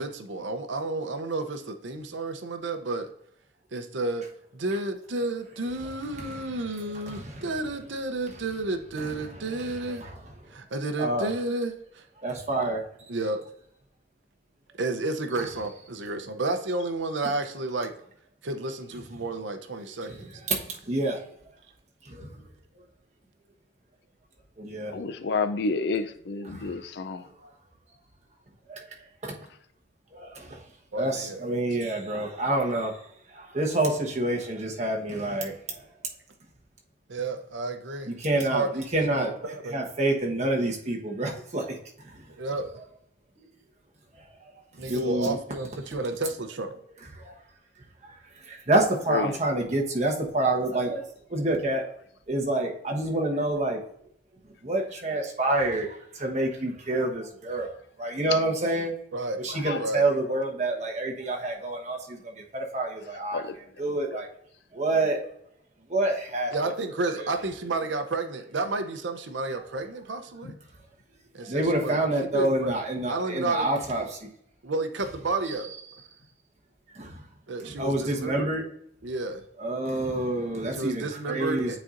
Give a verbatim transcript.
Invincible. I don't, I don't, I don't know if it's the theme song or something like that, but it's the do do do do do do do do. That's fire. Yeah, it's it's a great song. It's a great song, but that's the only one that I actually like could listen to for more than like twenty seconds. Yeah. Yeah. I wish Y B A X was a good song. That's, I mean, yeah, bro. I don't know. This whole situation just had me like. Yeah, I agree. You cannot, you cannot have faith in none of these people, bro. Like. Yeah. Nigga will off gonna put you in a Tesla truck. That's the part I'm trying to get to. That's the part I was like, what's good, Cat? Is like, I just want to know, like, what transpired to make you kill this girl? Like, you know what I'm saying? Right. Was she gonna right. tell the world that like everything y'all had going on, she was gonna be a pedophile? He was like, oh, I can't do it. Like, what? What happened? Yeah, I think Chris. I think she might have got pregnant. That might be something. She might have got pregnant, possibly. And they would have found that though in the in the, in the autopsy. Well, he cut the body up. That she oh, was, was dismembered. Yeah. Oh, that's even crazy.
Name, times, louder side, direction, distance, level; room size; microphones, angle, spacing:
voice 1, 0.0-3.1 3.7-4.2 4.5-10.0 10.5-12.0 13.1-13.4 14.7-17.9 18.4-20.3 30.9-31.6 37.1-38.1 38.5-39.8 42.3-42.8 44.7-46.8 59.1-60.0 66.5-70.5 71.3-72.7 73.1-73.7 74.6-75.7 77.5-78.5 79.0-79.4 80.7-81.8, right 2 dB, 75° right, 0.7 m, -31 dB
voice 2, 6.2-6.6 6.9-7.5 9.0-9.4 10.0-10.3 11.0-11.3 12.2-12.8 15.4-15.5 20.0-20.2 20.5-21.2 22.0-22.4 24.6-25.0 26.4-26.8 27.4-27.5 28.7-28.9 29.2-29.3 30.1-30.6 30.9-33.0 33.3-35.8 38.1-39.4 39.6-41.8 42.0-42.2 44.1-44.5 44.8-45.4 47.1-47.4 48.0-51.0 51.3-51.8 52.3-53.8 54.6-58.9 59.4-64.3 64.7-65.2 65.9-66.5 67.2-67.3 71.4-74.2 76.9-77.2 77.6-78.6 79.6-81.8, right 2 dB, 35° right, 1.1 m, -28 dB
voice 3, 24.9-27.3 49.1-49.3 59.5-59.8 63.3-63.5 64.1-64.2 70.4-70.5, left 4 dB, 60° left, 0.4 m, -30 dB
9.0 x 4.2 x 2.5 m
head